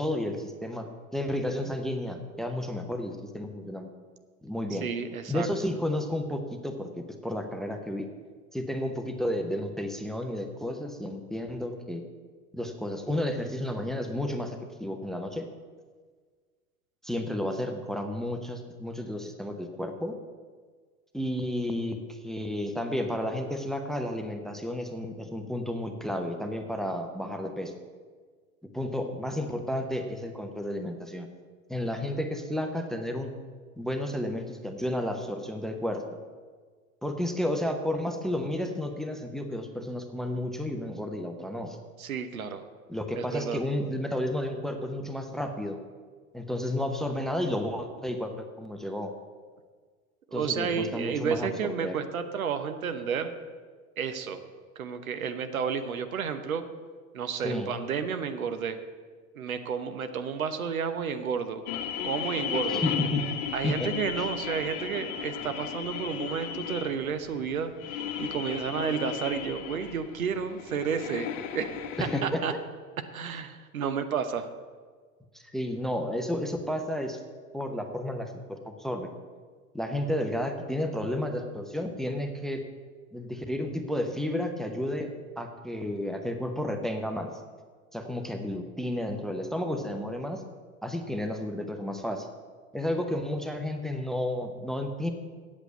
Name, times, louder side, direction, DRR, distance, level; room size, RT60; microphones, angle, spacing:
voice 1, 0.0-3.9 4.4-4.9 5.3-8.1 8.5-12.0 12.5-15.5 17.0-20.1 21.1-27.7 28.7-31.3 31.7-33.3 33.8-36.0 37.0-41.8 42.9-45.8 46.3-49.1 50.3-51.9 57.4-57.7 62.8-63.2 63.6-63.9 72.0-72.4 75.3-77.2 77.5-79.1 79.7-82.6 83.1-87.4 87.9-90.4 90.8-92.3 92.7-95.1, left 1 dB, ahead, 5 dB, 0.9 m, -32 dB
voice 2, 4.8-5.5 42.0-42.6 43.1-43.6 50.3-53.3 54.0-54.4 54.8-56.7 57.1-58.8 59.3-61.6 62.0-62.8 63.5-71.7 72.2-72.5 73.1-74.5, right 6 dB, 70° right, 9 dB, 1.0 m, -31 dB
sound 1, 61.7-72.2, left 9 dB, 50° left, 1.2 m, -35 dB
8.6 x 8.1 x 7.9 m, 1.5 s
figure-of-eight pair, 85°, 43 cm